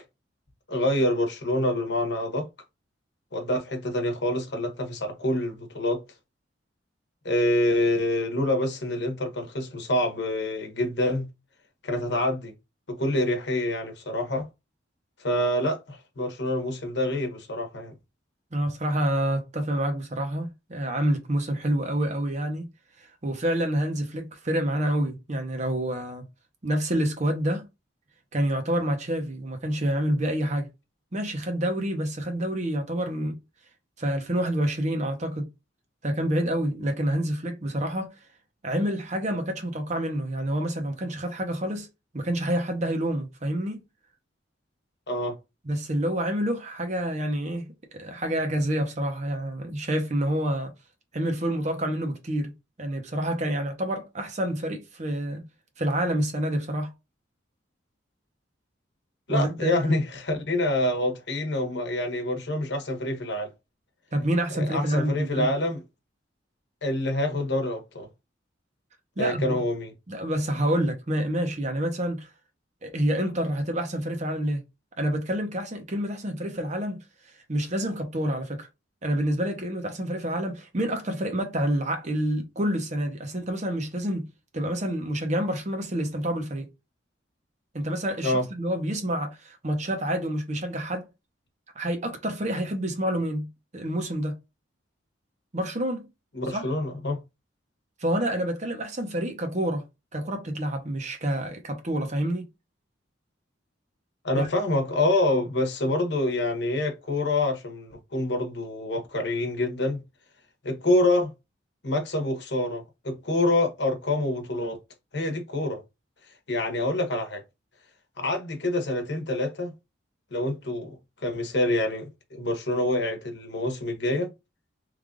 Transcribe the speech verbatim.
غير برشلونة بمعنى أدق، وداها في حتة تانية خالص، خلاها تنافس على كل البطولات. آه، لولا بس إن الإنتر كان خصم صعب آه، جدا، كانت هتعدي بكل إريحية يعني بصراحة. فلا، برشلونة الموسم ده غير بصراحة يعني. أنا بصراحة أتفق معاك بصراحة، آه، عملت موسم حلو أوي أوي يعني. وفعلا هانز فليك فرق معانا أوي يعني. لو آه، نفس السكواد ده كان يعتبر مع تشافي وما كانش يعمل بيه أي حاجة. ماشي، خد دوري، بس خد دوري يعتبر م- في ألفين وواحد وعشرين أعتقد. ده كان بعيد أوي، لكن هانز فليك بصراحة عمل حاجة ما كانتش متوقعة منه. يعني هو مثلا لو ما كانش خد حاجة خالص ما كانش أي حد هيلومه، فاهمني؟ اه، بس اللي هو عمله حاجة يعني إيه، حاجة إعجازية بصراحة. يعني شايف إن هو عمل فوق المتوقع منه بكتير. يعني بصراحة كان يعني يعتبر أحسن فريق في في العالم السنة دي بصراحة. ولا لا أنت إيه؟ يعني خلينا واضحين، هم يعني برشلونة مش أحسن فريق في العالم. طب مين أحسن فريق في أحسن العالم فريق في بالنسبة لك؟ العالم اللي هياخد دوري الأبطال، أيا لا كان هو مين. لا، بس هقول لك ما- ماشي يعني مثلا هي انتر هتبقى احسن فريق في العالم ليه؟ انا بتكلم كاحسن كلمه احسن فريق في العالم، مش لازم كبطوله على فكره. انا بالنسبه لي كلمه احسن فريق في العالم مين اكتر فريق متع العقل كل السنه دي. اصل انت مثلا مش لازم تبقى مثلا مشجعين برشلونه بس اللي يستمتعوا بالفريق. انت مثلا الشخص اه، اللي هو بيسمع ماتشات عادي ومش بيشجع حد، هي اكتر فريق هيحب يسمع له مين الموسم ده؟ برشلونه، صح؟ برشلونة اه. فانا انا بتكلم احسن فريق ككوره، ككوره بتتلعب، مش ك... كبطوله، فاهمني؟ انا يعني فاهمك اه، بس برضو يعني هي الكورة عشان نكون برضو واقعيين جدا. الكورة مكسب وخسارة، الكورة ارقام وبطولات، هي دي الكورة. يعني اقول لك على حاجة، عدي كده سنتين ثلاثة، لو انتوا كمثال يعني برشلونة وقعت المواسم الجاية،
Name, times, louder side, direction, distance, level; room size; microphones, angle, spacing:
voice 1, 0.7-2.5 3.3-6.0 7.2-11.3 11.8-12.5 12.9-14.5 15.2-17.9 45.1-45.4 59.3-63.5 64.5-65.8 66.8-68.1 69.2-69.9 88.2-88.4 96.3-97.2 104.2-110.0 110.6-111.3 111.8-114.8 115.1-115.8 116.5-117.4 118.2-119.7 120.3-124.3, left 1 dB, 60° left, 1.0 m, -26 dB
voice 2, 18.5-22.7 23.0-26.2 26.6-27.7 28.3-30.7 31.1-33.4 34.0-35.5 36.0-38.1 38.6-41.9 42.1-43.8 45.6-47.7 47.9-50.7 51.1-52.5 52.8-55.4 55.8-56.9 59.3-60.0 64.1-65.5 69.2-69.6 70.1-72.3 72.8-74.6 75.0-77.0 77.5-78.7 79.0-84.3 84.5-86.7 87.7-91.1 91.8-93.5 93.7-94.4 95.5-96.1 96.5-96.6 98.0-99.8 100.1-102.4 104.4-104.5, right 1 dB, 40° right, 0.9 m, -28 dB
3.3 x 2.5 x 3.6 m
head